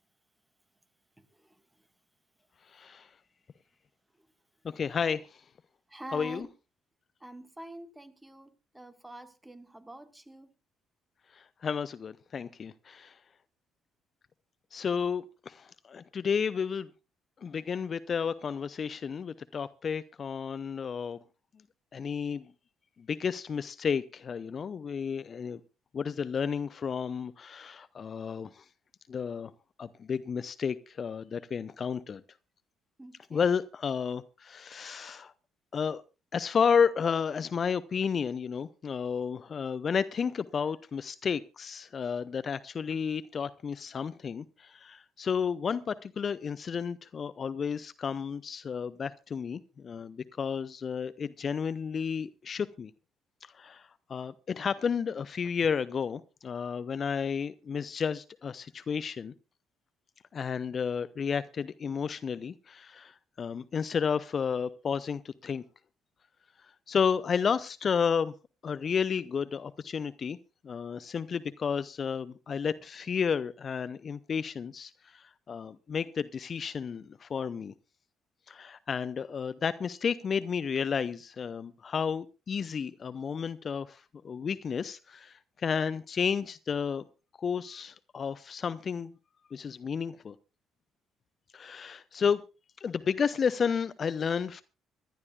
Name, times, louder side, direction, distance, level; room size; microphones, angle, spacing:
voice 1, 1.2-1.5 4.2-4.3 5.9-6.5 7.2-10.5 33.0-33.4, right 1 dB, 10° right, 1.7 m, -46 dB
voice 2, 2.7-3.1 4.6-5.4 6.1-6.5 11.3-13.1 14.7-16.9 17.4-21.2 21.9-22.5 23.0-25.6 25.9-28.6 29.1-29.5 29.8-32.2 33.3-35.3 35.7-36.0 36.3-52.9 53.4-59.3 60.3-65.6 66.9-68.3 68.6-70.4 70.6-77.7 78.5-87.0 87.4-89.2 89.5-90.4 91.5-92.4 92.8-94.6, left 6 dB, 40° left, 0.6 m, -32 dB
25.0 x 12.0 x 2.4 m
figure-of-eight pair, 45°, 0 cm